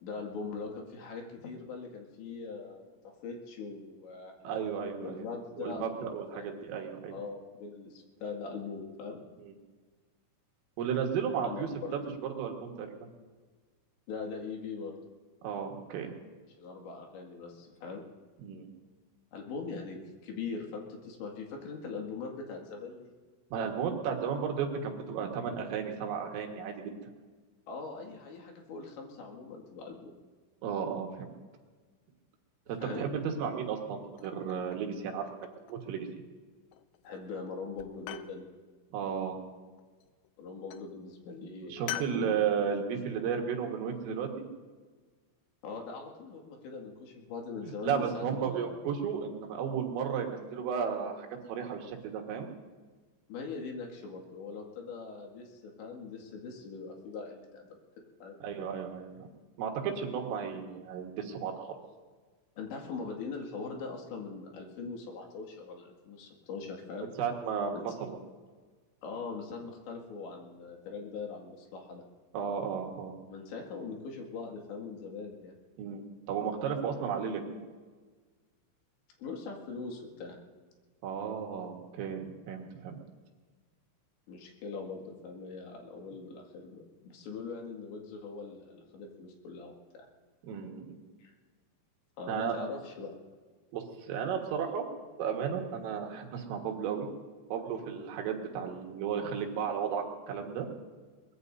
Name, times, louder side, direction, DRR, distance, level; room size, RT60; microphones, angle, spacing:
voice 1, 0.0-3.0 3.2-4.3 5.0-6.5 7.1-9.2 11.4-11.9 14.1-15.0 16.6-18.1 19.3-23.1 27.7-30.1 32.8-33.1 33.4-33.5 37.0-38.5 40.4-42.4 45.6-48.8 53.3-57.8 58.2-58.4 62.6-67.1 67.7-67.9 69.0-72.0 73.3-75.5 79.2-80.4 84.3-90.1 91.2-91.3 92.2-93.2, left 4 dB, 65° left, 1 dB, 4.1 m, -41 dB
voice 2, 4.4-5.3 5.6-7.2 9.4-9.5 10.8-12.9 15.4-16.1 18.4-18.7 23.5-26.9 30.6-31.3 32.7-36.1 38.9-39.4 41.7-44.3 47.8-52.5 58.4-59.3 59.6-61.8 67.2-68.2 72.3-73.2 75.8-76.0 76.3-77.4 81.0-83.0 90.4-91.0 92.3-92.6 93.7-94.8 95.2-97.1 97.5-100.7, right 7 dB, 75° right, 2 dB, 4.2 m, -34 dB
sound 1, 34.2-34.9 35.3-35.9 36.7-37.2 37.5-38.4 39.8-40.3 40.7-40.9 41.9-42.2, left 14 dB, 80° left, 2.8 m, -43 dB
23.0 x 21.0 x 2.7 m, 1.4 s
omnidirectional pair, 6.0 m